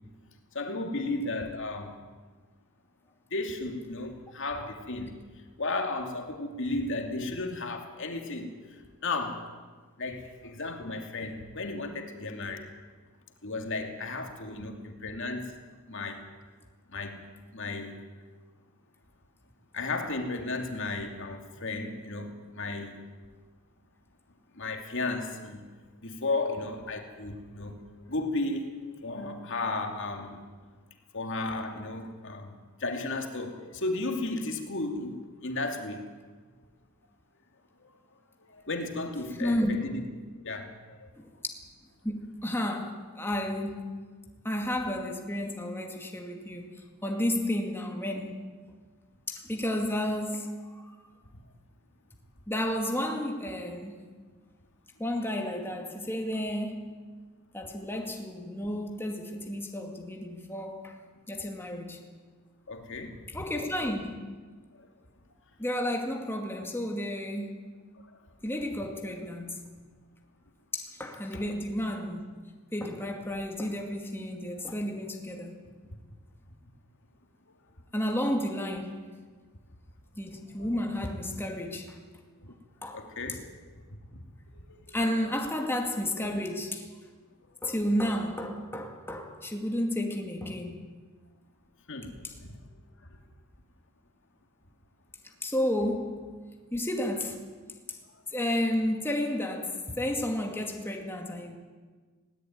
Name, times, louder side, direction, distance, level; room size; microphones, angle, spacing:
voice 1, 0.5-2.0 3.3-5.2 5.6-8.5 9.0-9.4 10.0-12.7 13.4-15.6 15.9-16.3 16.9-18.0 19.7-22.9 24.5-25.6 26.0-28.7 29.0-30.4 31.1-36.0 37.8-38.0 38.4-40.0 40.4-41.1 62.7-63.5 64.7-64.9 71.3-71.4 74.5-74.7 80.6-80.7 82.4-82.5 82.9-83.4 84.1-85.0 91.9-92.6 93.0-93.2, left 2 dB, 60° left, 2.6 m, -34 dB
voice 2, 39.4-39.7 41.2-41.3 42.0-43.8 44.4-48.3 49.3-50.7 52.5-54.0 55.0-56.9 57.5-60.9 61.3-62.0 63.3-64.1 65.6-67.5 68.4-69.7 70.7-72.4 72.7-75.6 77.9-78.9 80.2-82.0 82.8-83.0 84.9-86.9 87.6-90.9 92.2-92.3 95.4-96.2 96.7-97.4 97.9-98.0 98.3-101.6, left 1 dB, 10° left, 2.3 m, -32 dB
20.0 x 18.0 x 9.4 m
head